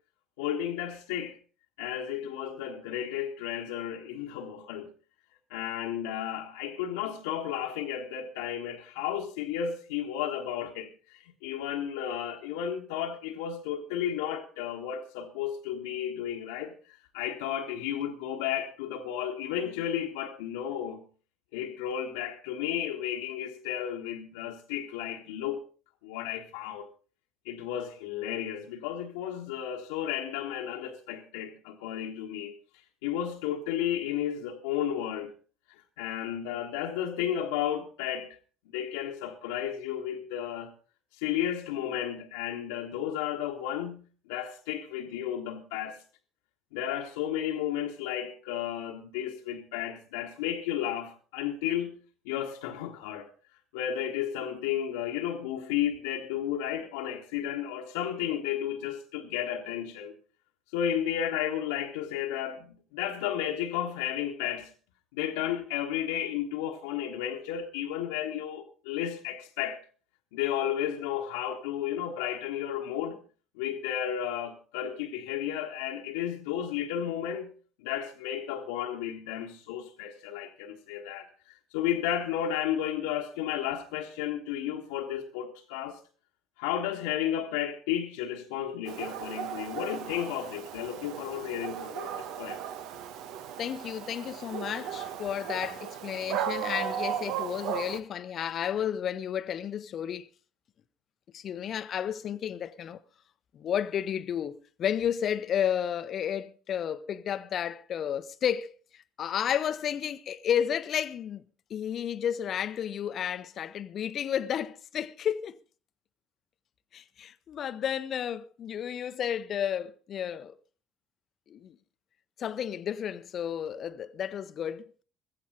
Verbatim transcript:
holding that stick as it was the greatest treasure in the world. And uh, I could not stop laughing at that time at how serious he was about it. Even uh, even thought it was totally not uh, what's supposed to be doing, right. I thought he would go back to the ball eventually, but no, he trolled back to me, wagging his tail with the stick like, "Look what I found." It was hilarious because it was uh, so random and unexpected, according to me. He was totally in his own world, and uh, that's the thing about pet. They can surprise you with the silliest moment, and uh, those are the one that stick with you the best. There are so many moments like uh, this with pets that make you laugh until your stomach hurt, whether it is something uh, you know goofy they do right on accident, or something they do just to get attention. So in the end, I would like to say that that's the magic of having pets. They turn every day into a fun adventure, even when you least expect. They always know how to, you know, brighten your mood with their uh, quirky behavior, and it is those little moments that make the bond with them so special. I can say that. So, with that note, I am going to ask you my last question to you for this podcast. How does having a pet teach responsibility according to you? What do you think of it? We are looking forward to hearing from you. Just go ahead. Thank you. Thank you so much for that explanation. And yes, it was really funny. I, I was, when you were telling the story, excuse me, I, I was thinking that, you know, what did you do? When you said uh, it uh, picked up that uh, stick, I was thinking, i- is it like he just ran to you and started beating with that stick? But then uh, you you said, uh, you know, something different. So uh, th- that was good.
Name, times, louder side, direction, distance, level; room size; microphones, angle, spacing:
voice 1, 0.4-1.4 1.8-4.9 5.5-21.0 21.5-25.6 26.0-26.9 27.4-32.5 33.0-35.3 36.0-38.4 38.7-40.7 41.1-46.0 46.7-52.0 52.2-53.3 53.7-60.2 60.7-64.7 65.1-69.8 70.3-73.2 73.6-77.5 77.8-86.0 86.6-92.6, left 10 dB, 65° left, 1.3 m, -33 dB
Dog, 88.8-98.0, right 9 dB, 55° right, 1.2 m, -36 dB
voice 2, 93.6-100.3 101.3-103.0 103.5-111.4 111.7-115.5 116.9-120.6 121.5-121.7 122.4-124.9, left 9 dB, 45° left, 0.9 m, -32 dB
16.0 x 15.5 x 3.8 m
figure-of-eight pair, 55°, 0 cm